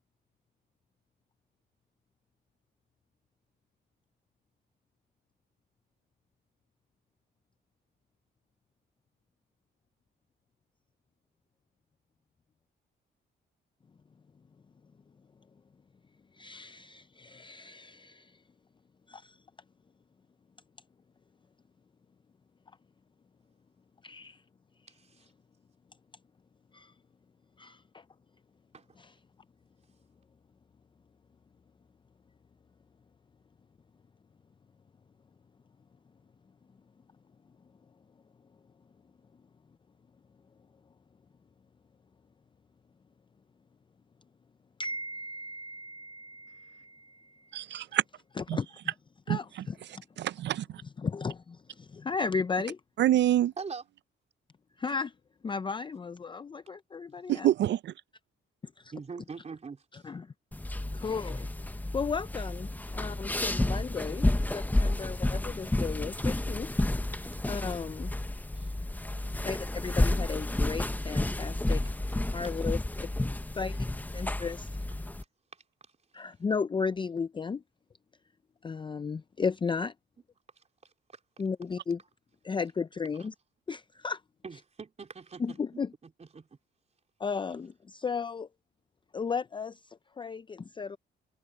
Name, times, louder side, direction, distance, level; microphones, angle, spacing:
voice 1, 16.3-18.4 19.1-19.4 24.0-24.4 26.7-26.9 27.6-28.0 29.0-29.1 44.8-47.6 48.5-48.8 49.3-50.0 51.0-52.8 54.8-55.1 55.4-57.5 58.8-58.9 60.0-60.3 60.9-61.5 61.9-66.7 67.5-68.1 69.4-71.8 72.3-73.1 73.6-73.9 74.1-74.7 76.1-77.6 78.6-79.9 81.4-82.0 82.4-83.3 83.7-84.2 85.4-85.9 87.2-88.5 89.1-91.0, left 5 dB, 25° left, 0.5 m, -35 dB
voice 2, 24.9-25.3 28.7-28.9 53.6-53.8 58.9-60.1 68.5-69.1 75.5-75.6 80.6-81.2 84.4-86.6, right 5 dB, 35° right, 4.2 m, -44 dB
voice 3, 47.5-48.0 48.5-48.6 49.3-49.4 50.2-50.8 53.0-53.5 57.3-57.8, right 13 dB, 65° right, 0.5 m, -26 dB
Foodsteps-Sneakers-on-Carpet mono, 60.5-75.2, left 1 dB, 10° left, 0.9 m, -31 dB
cardioid pair, 90°, 20 cm